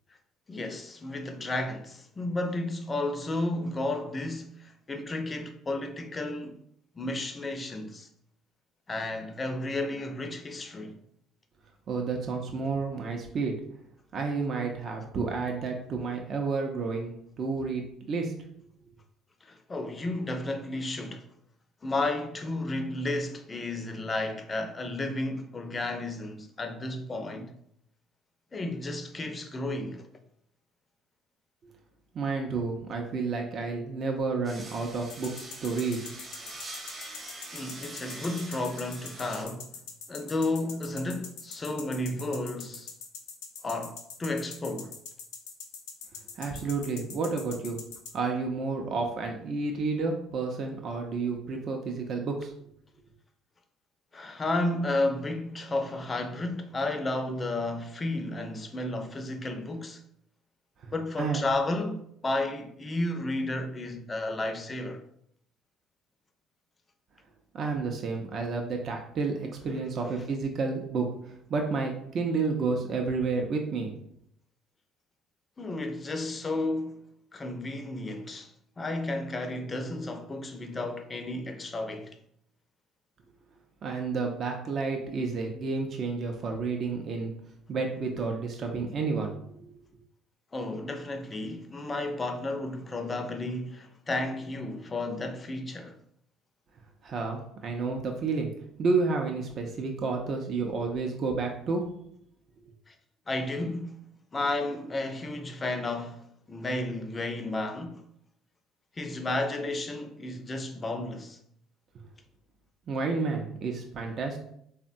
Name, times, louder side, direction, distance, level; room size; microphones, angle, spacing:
voice 1, 0.5-6.6 7.0-8.1 8.9-11.0 19.4-21.3 21.8-27.5 28.5-30.1 37.5-39.8 40.1-42.9 43.6-44.9 54.1-60.0 60.9-65.0 69.7-70.3 75.6-77.0 77.3-78.5 78.8-82.1 90.5-95.9 102.9-103.0 103.3-104.0 104.3-106.2 106.5-108.0 109.0-111.4, left 2 dB, 30° left, 0.4 m, -32 dB
voice 2, 11.9-13.6 14.1-18.4 31.6-31.7 32.1-36.0 46.4-47.8 48.1-52.5 60.8-61.4 67.5-73.9 83.8-87.3 87.7-89.7 97.0-98.5 98.8-101.8 112.9-114.4, right 4 dB, 50° right, 0.4 m, -30 dB
sound 1, 34.4-39.4, right 2 dB, 30° right, 0.8 m, -44 dB
sound 2, 35.1-48.1, left 6 dB, 85° left, 0.5 m, -42 dB
3.5 x 2.1 x 2.6 m
supercardioid pair, 75°, 0 cm